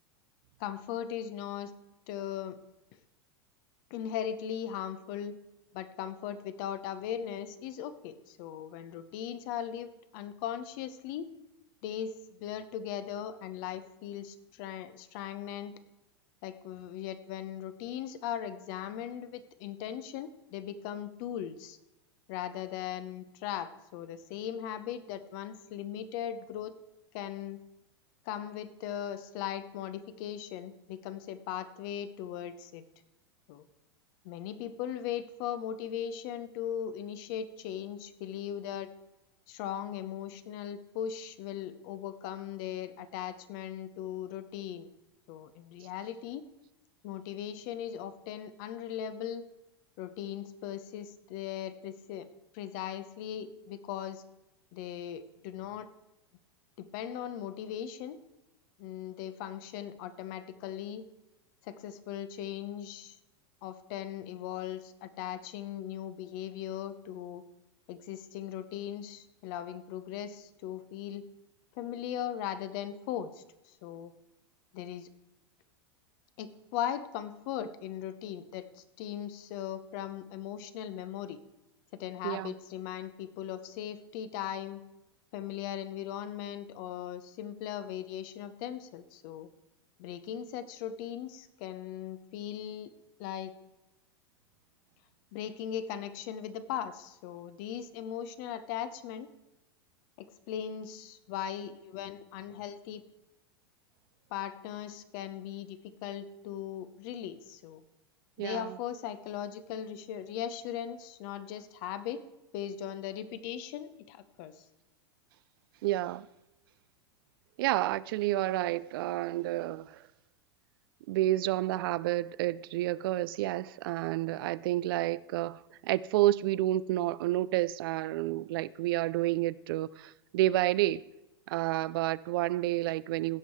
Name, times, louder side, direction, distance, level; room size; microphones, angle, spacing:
voice 1, 0.6-1.7 2.1-2.6 3.9-5.4 5.7-11.3 11.8-15.7 16.4-21.8 22.3-26.7 27.1-27.6 28.3-32.8 33.5-33.6 34.2-38.9 39.5-44.9 45.3-46.4 47.0-49.4 50.0-52.3 52.5-54.2 54.7-55.9 56.8-58.2 58.8-61.0 61.6-63.2 63.6-67.4 67.9-71.3 71.8-74.1 74.7-75.1 76.4-81.4 81.9-84.8 85.3-89.5 90.0-92.9 93.2-93.5 95.3-99.3 100.2-103.0 104.3-107.8 108.4-112.2 112.5-114.6, left 10 dB, 55° left, 0.9 m, -38 dB
voice 2, 82.2-82.5 108.4-108.8 115.8-116.3 117.6-120.0 121.1-131.0 131.5-133.4, right 15 dB, 65° right, 0.4 m, -30 dB
16.0 x 5.5 x 4.6 m
hypercardioid pair, 100°, 13 cm